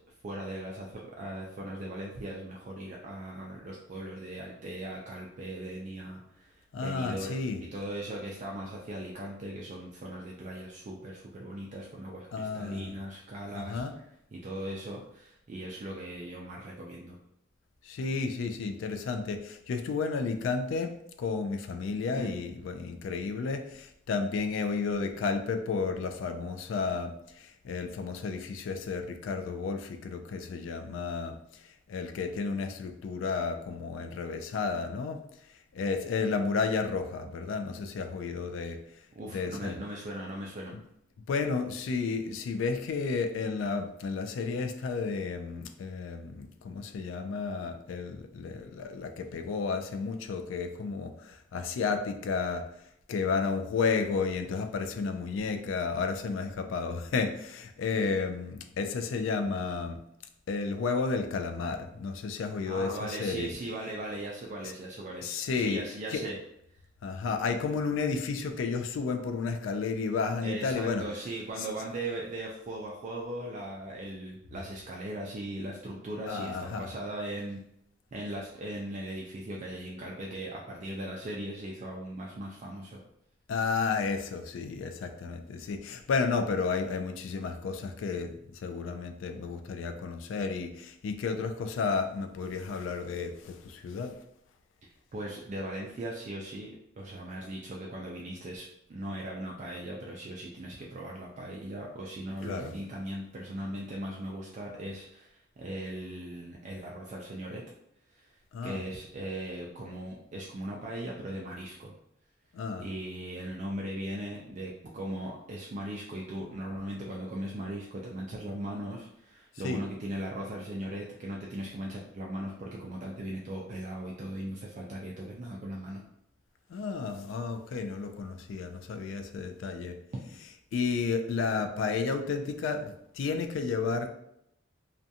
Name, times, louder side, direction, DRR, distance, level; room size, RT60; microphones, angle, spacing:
voice 1, 0.2-7.3 7.7-13.8 14.3-17.2 22.1-22.3 39.1-40.7 62.7-66.4 70.4-77.6 78.1-83.0 94.8-96.7 97.0-107.6 108.1-111.9 112.8-126.0, right 1 dB, 40° right, -2 dB, 0.3 m, -39 dB
voice 2, 6.7-7.6 12.3-12.9 13.5-13.9 17.8-35.3 35.7-39.0 39.3-39.7 40.7-40.8 41.3-52.8 53.1-60.1 60.5-63.5 65.2-65.8 66.1-66.2 67.0-71.1 76.3-76.9 83.5-94.2 102.5-102.7 108.5-108.8 112.5-112.9 119.6-119.8 126.7-130.0 130.7-134.1, left 4 dB, 80° left, 7 dB, 0.3 m, -32 dB
2.4 x 2.2 x 2.7 m, 0.77 s
head